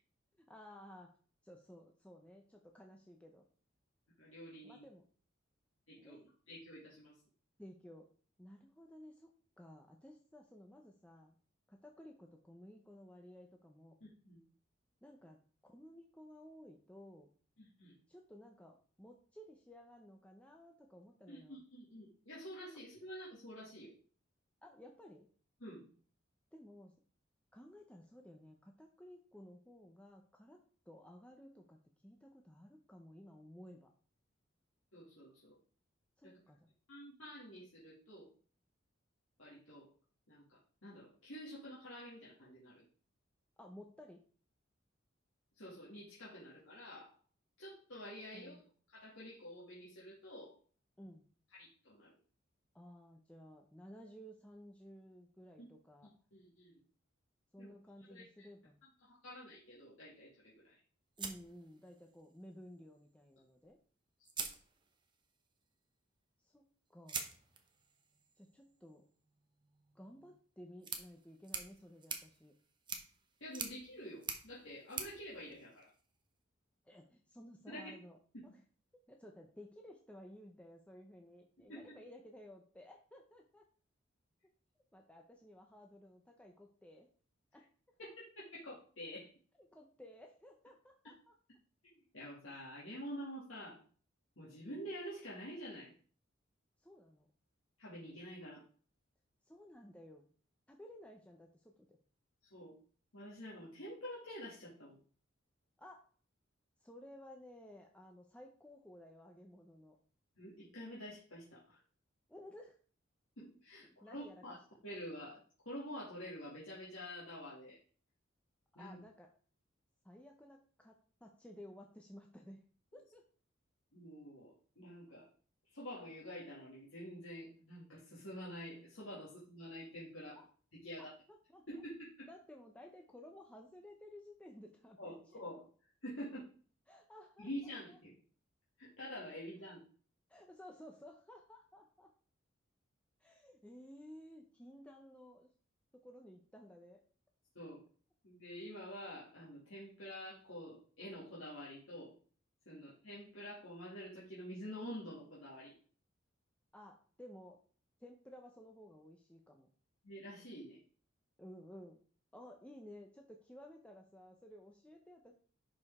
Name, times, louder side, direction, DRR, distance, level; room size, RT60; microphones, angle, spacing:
voice 1, 0.5-1.1 1.4-3.4 4.6-5.0 6.0-6.3 7.6-8.1 8.4-9.3 9.6-11.4 11.7-13.9 15.0-15.4 15.6-17.3 18.1-21.6 24.6-25.3 26.5-26.9 27.5-31.8 32.0-33.9 36.2-36.7 43.6-44.2 48.3-48.7 51.0-51.2 52.7-56.1 57.5-58.8 61.2-63.8 66.4-66.6 66.9-67.3 68.4-69.1 69.9-72.6 76.8-78.5 79.1-83.6 84.9-87.1 87.5-87.7 89.6-91.3 96.8-97.3 99.5-100.3 100.7-102.0 105.8-106.1 106.8-110.0 112.3-112.8 113.8-114.6 118.7-119.3 120.0-122.6 122.9-123.2 130.4-130.5 131.0-131.6 132.3-135.4 136.9-138.0 139.6-139.7 140.3-142.1 143.2-145.5 145.9-147.0 152.7-152.8 156.7-157.6 158.0-159.7 161.4-162.0 162.3-165.3, equal, 5° left, 1 dB, 0.7 m, -56 dB
voice 2, 4.2-4.8 5.9-7.1 14.0-14.4 17.6-18.0 21.3-23.9 25.6-25.9 34.9-35.6 36.2-36.3 36.9-38.3 39.4-39.9 40.3-42.8 45.6-47.1 47.6-48.6 48.9-50.5 51.5-52.1 55.6-55.7 56.0-56.8 57.6-57.7 58.1-58.5 59.0-60.7 73.4-75.9 77.7-77.9 78.3-78.5 81.7-82.0 88.6-89.3 92.1-93.8 94.4-95.9 97.8-98.6 102.5-102.7 103.1-105.0 110.4-111.8 113.4-117.8 118.7-119.0 123.9-125.3 125.7-130.4 130.8-131.1 131.7-132.3 135.0-135.6 136.0-136.5 137.4-138.1 138.8-139.8 147.5-147.8 148.2-152.1 152.7-155.7 160.0-160.8, equal, 80° left, -7 dB, 2.4 m, -48 dB
sound 1, 61.2-62.3 63.6-63.7 64.2-65.3 67.1-76.3, right 5 dB, 25° right, 1.0 m, -47 dB
11.0 x 5.0 x 3.6 m, 0.43 s
head